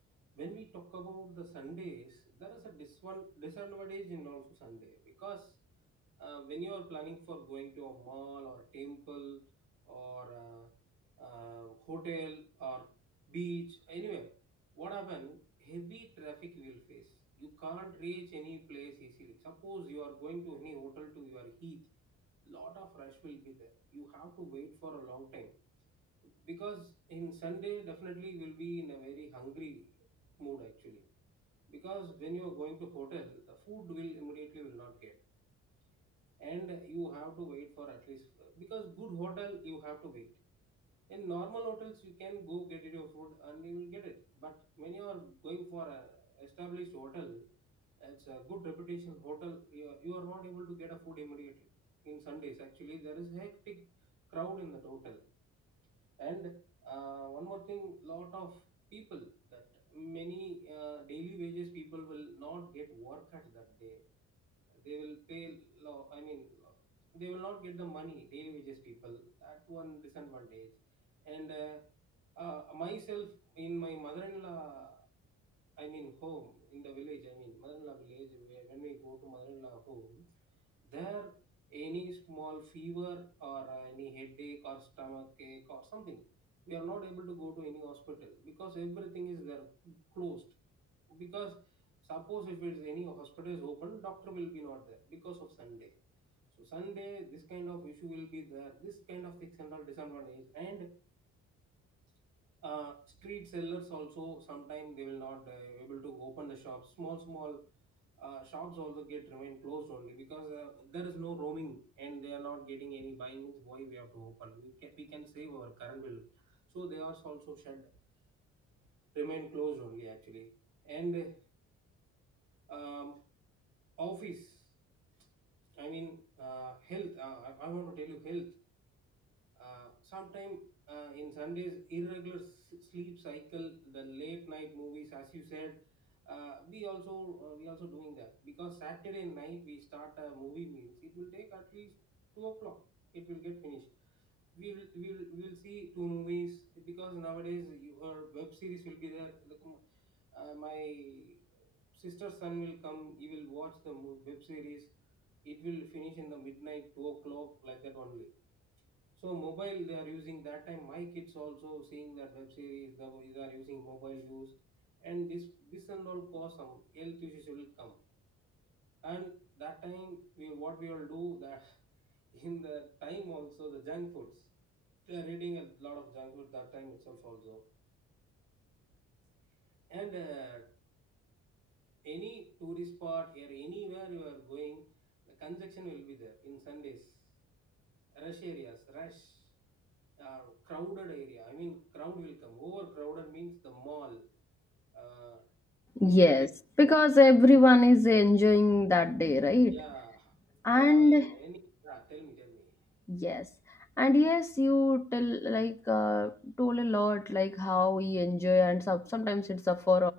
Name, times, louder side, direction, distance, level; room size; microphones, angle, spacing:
voice 1, 0.3-5.5 6.2-9.4 9.9-10.7 11.2-12.9 13.3-14.3 14.8-17.1 17.4-21.8 22.4-25.5 26.4-29.8 30.4-31.0 31.7-35.2 36.4-40.3 41.1-47.4 48.0-51.5 52.0-53.8 54.3-55.2 56.2-58.6 58.9-64.0 64.7-66.7 67.1-70.7 71.2-71.8 72.4-75.1 75.8-80.2 80.9-81.3 81.7-86.2 86.7-90.4 91.1-91.6 92.1-95.9 96.6-100.9 102.6-107.6 108.2-117.9 119.1-120.5 120.8-121.4 122.7-123.2 124.0-124.6 125.7-128.5 129.6-135.8 136.3-141.9 142.4-142.8 143.1-143.9 144.5-149.8 150.3-151.7 151.9-154.9 155.4-158.3 159.2-164.5 165.0-167.9 169.0-171.8 172.3-174.4 175.1-177.6 179.9-180.7 182.0-184.9 185.3-187.2 188.1-189.4 190.2-194.3 194.9-195.4 196.0-196.5 199.6-200.3 200.7-201.6 201.8-202.7, right 4 dB, 80° right, 5.5 m, -44 dB
voice 2, 196.0-196.5 196.8-199.8 200.6-201.3 203.1-210.1, left 2 dB, 10° left, 1.1 m, -24 dB
22.0 x 17.0 x 2.4 m
cardioid pair, 90°, 30 cm